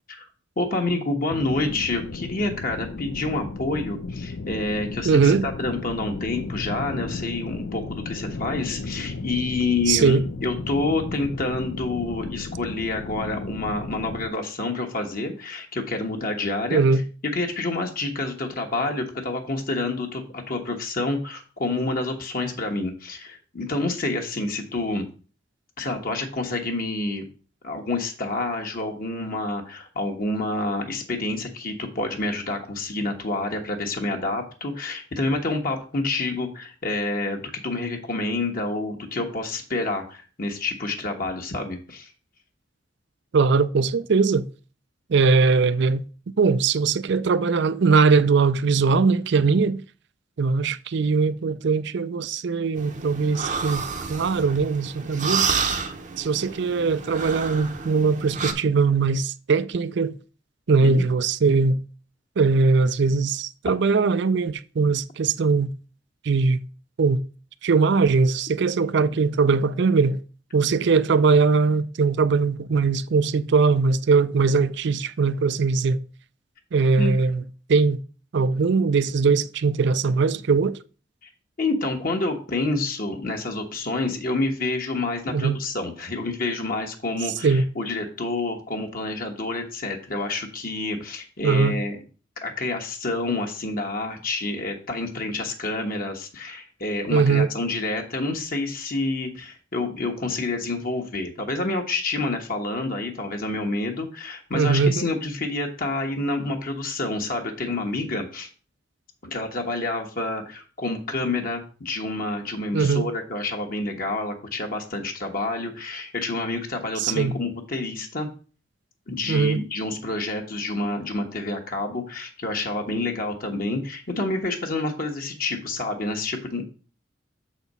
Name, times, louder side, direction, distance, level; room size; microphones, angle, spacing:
voice 1, 0.6-16.8 17.3-25.1 25.8-27.3 27.6-42.1 60.8-61.0 63.6-63.7 77.0-77.1 81.6-92.0 92.4-108.5 109.2-118.3 119.1-126.6, left 2 dB, 50° left, 1.2 m, -28 dB
sound 1, 1.3-14.3, left 3 dB, 75° left, 0.5 m, -34 dB
voice 2, 5.1-5.5 9.9-10.2 16.7-17.0 43.3-44.5 45.1-46.1 46.4-49.8 50.4-53.8 54.1-55.5 56.2-60.1 60.7-61.8 62.4-65.7 66.2-66.6 67.0-67.2 67.6-70.2 70.5-76.0 76.7-77.4 77.7-78.0 78.3-80.8 85.3-85.6 87.4-87.6 91.4-91.8 97.1-97.5 104.5-105.0 112.7-113.1 117.0-117.4 119.3-119.6, right 4 dB, 65° right, 0.5 m, -20 dB
sound 2, 52.8-58.5, right 5 dB, 40° right, 0.8 m, -29 dB
7.1 x 4.3 x 5.3 m
head